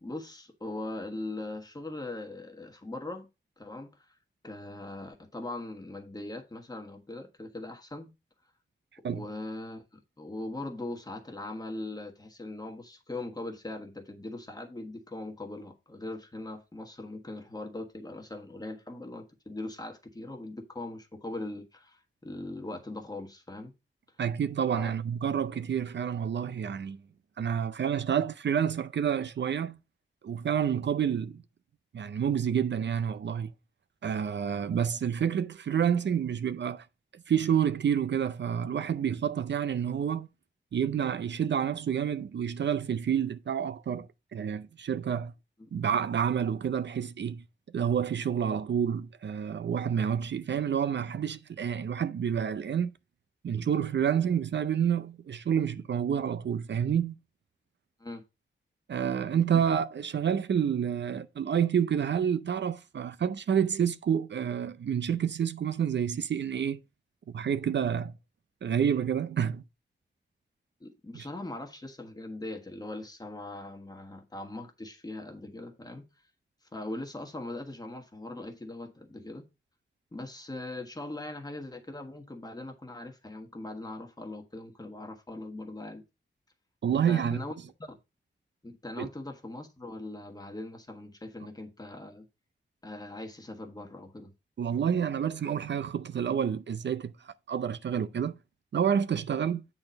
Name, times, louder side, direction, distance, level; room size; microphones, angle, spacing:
voice 1, 0.0-3.3 3.6-4.1 4.4-8.1 9.1-23.7 24.7-24.9 45.6-45.7 58.0-58.2 59.5-59.6 70.8-76.0 76.7-79.4 80.1-86.0 86.8-88.0 88.6-92.3 92.8-94.3, left 2 dB, 20° left, 1.4 m, -40 dB
voice 2, 24.2-27.0 27.4-29.8 30.2-31.4 31.9-33.5 34.0-36.8 37.1-40.3 40.7-44.1 44.3-45.3 45.7-47.4 47.7-52.9 53.4-57.2 58.9-66.8 67.3-68.1 68.6-69.6 71.1-71.3 86.8-87.4 89.0-89.1 94.6-97.1 97.5-98.3 98.7-99.6, right 8 dB, 65° right, 0.5 m, -29 dB
8.7 x 4.3 x 5.1 m
wide cardioid pair, 140°, 20 cm